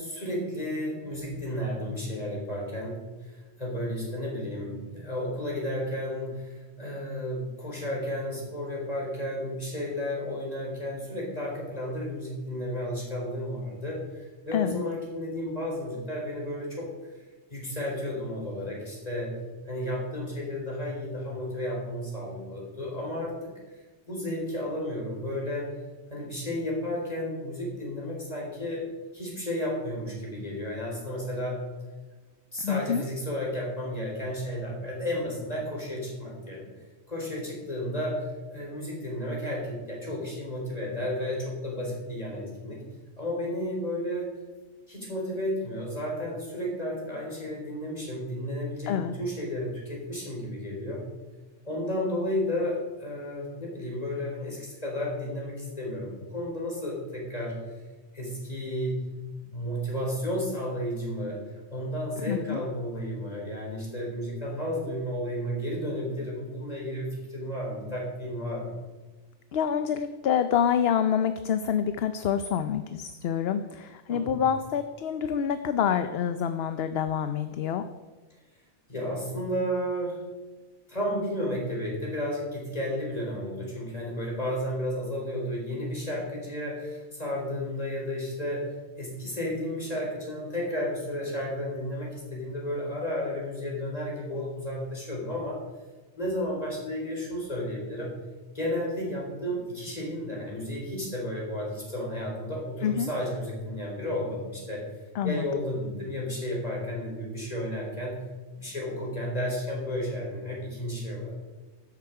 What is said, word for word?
Sürekli müzik dinlerdim bir şeyler yaparken. Eee, böyle, işte, ne bileyim, eee, okula giderken, eee, koşarken, spor yaparken, bir şeyler oynarken sürekli arka planda bir müzik dinleme alışkanlığım vardı ve o Evet. zamanki dinlediğim bazı müzikler beni, böyle, çok yükseltiyordu mod olarak. İşte, hani, yaptığım şeyleri daha iyi, daha motive yapmamı sağlıyordu ama artık bu zevki alamıyorum. Böyle, hani, bir şey yaparken müzik dinlemek sanki hiçbir şey yapmıyormuş gibi geliyor. Yani, aslında mesela Hı sadece hı. fiziksel olarak yapmam gereken şeyler var. Evet, en basitinden koşuya çıkmak diyelim. Koşuya çıktığımda, eee, müzik dinlemek herke ya, çoğu kişiyi motive eder ve çok da basit bir yan etkinlik ama beni, böyle, hiç motive etmiyor. Zaten sürekli artık aynı şeyleri dinlemişim, dinlenebilecek Evet. bütün şeyleri tüketmişim gibi geliyor. Ondan dolayı da, eee, ne bileyim, böyle, hani, eskisi kadar dinlemek istemiyorum. Bu konuda nasıl tekrar eski motivasyon sağlayıcımı, ondan Hı zevk hı. alma olayımı, yani, işte, müzikten haz duyma olayıma geri dönebilirim? Bununla ilgili bir fikrin var mı? Bir taktiğin var mı? Ya, öncelikle daha iyi anlamak için sana birkaç soru sormak istiyorum. Hı Hani, bu hı. bahsettiğin durum ne kadar, ııı, zamandır devam ediyor? Ya, aslında tam bilmemekle birlikte birazcık gitgelli bir dönem oldu. Çünkü, hani, böyle, bazen biraz azalıyordu. Yeni bir şarkıcıya sardığımda ya da, işte, eski sevdiğim bir şarkıcının tekrar bir süre şarkılarını dinlemek istediğimde, böyle, ara ara bir müziğe döner gibi olup uzaklaşıyordum ama ne zaman başladığıyla ilgili şunu söyleyebilirim. Genelde yaptığım iki şeyin de, hani, müziği hiç de, böyle, bu arada hiçbir zaman hayatımda Hı oturup hı. sadece müzik dinleyen biri olmadım. İşte, ya Anladım. yolda dinledim ya bir şey yaparken, dediğim gibi, bir şey oynarken, bir şey okurken, ders çalışırken böyle şeyler dinledim hep ikinci şey olarak.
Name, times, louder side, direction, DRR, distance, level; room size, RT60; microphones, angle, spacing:
voice 1, 0.0-3.0 3.3-16.9 17.5-19.3 19.6-23.5 24.1-25.7 26.1-28.9 29.1-31.6 32.5-36.7 37.1-42.8 43.2-44.3 44.9-51.0 51.6-57.5 58.1-59.0 59.5-61.4 61.7-68.8 74.1-74.4 78.9-80.2 80.9-88.7 89.0-95.6 96.2-98.1 98.5-104.8 105.2-108.2 108.5-111.3, left 1 dB, 35° left, -3 dB, 4.3 m, -32 dB
voice 2, 14.5-14.8 32.6-33.0 48.9-49.1 62.3-62.6 69.5-77.8 102.8-103.1 105.1-105.5, left 8 dB, 65° left, 10 dB, 0.9 m, -27 dB
13.0 x 10.5 x 4.8 m, 1.3 s
omnidirectional pair, 1.2 m